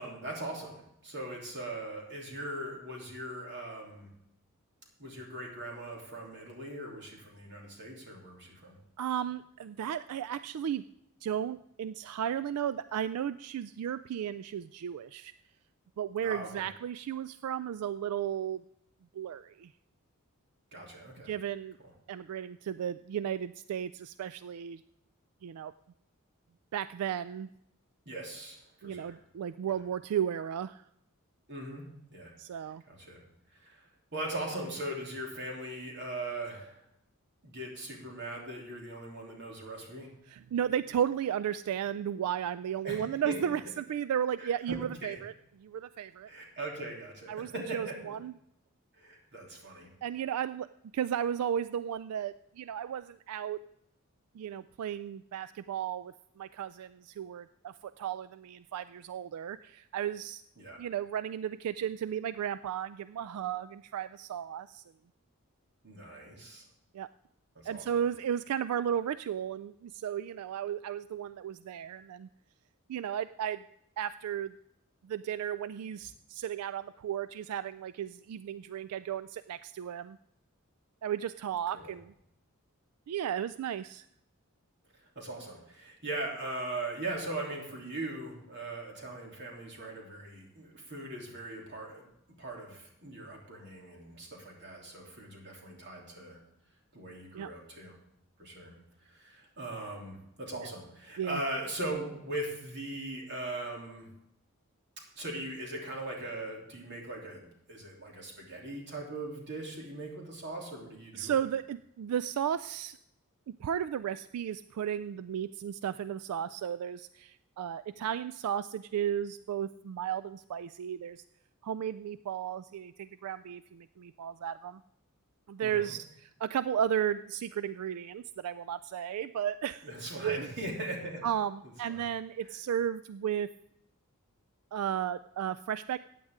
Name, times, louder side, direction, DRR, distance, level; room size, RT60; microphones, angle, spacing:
voice 1, 0.0-4.1 5.0-8.8 16.2-16.6 20.7-21.3 28.0-29.2 29.7-29.8 31.5-31.8 32.1-32.3 32.9-33.2 33.5-33.9 34.1-36.8 37.4-40.1 42.8-43.6 44.4-45.2 46.3-48.2 49.0-49.9 60.6-60.8 65.8-66.6 67.5-68.0 81.7-81.9 85.1-92.1 92.4-96.4 96.9-97.9 98.4-98.7 99.0-104.1 105.2-111.3 125.6-125.9 129.8-131.2 131.9-132.1, right 1 dB, 50° right, -1 dB, 3.1 m, -40 dB
voice 2, 9.0-10.8 11.2-15.3 16.0-18.6 19.1-19.7 21.2-21.8 22.1-24.8 25.4-25.7 26.7-27.5 28.8-30.8 32.4-32.8 40.3-45.3 45.6-46.3 47.3-48.3 50.0-50.7 50.9-53.6 54.3-60.4 60.8-64.8 66.9-67.1 67.7-72.3 72.9-73.6 74.0-74.5 75.0-80.2 81.0-82.1 83.1-84.1 97.3-97.5 101.2-101.4 111.1-113.0 113.6-121.2 121.6-124.8 125.5-129.9 130.1-130.5 131.2-133.5 134.7-136.0, right 9 dB, 90° right, 14 dB, 0.3 m, -34 dB
15.0 x 9.4 x 3.6 m, 0.78 s
head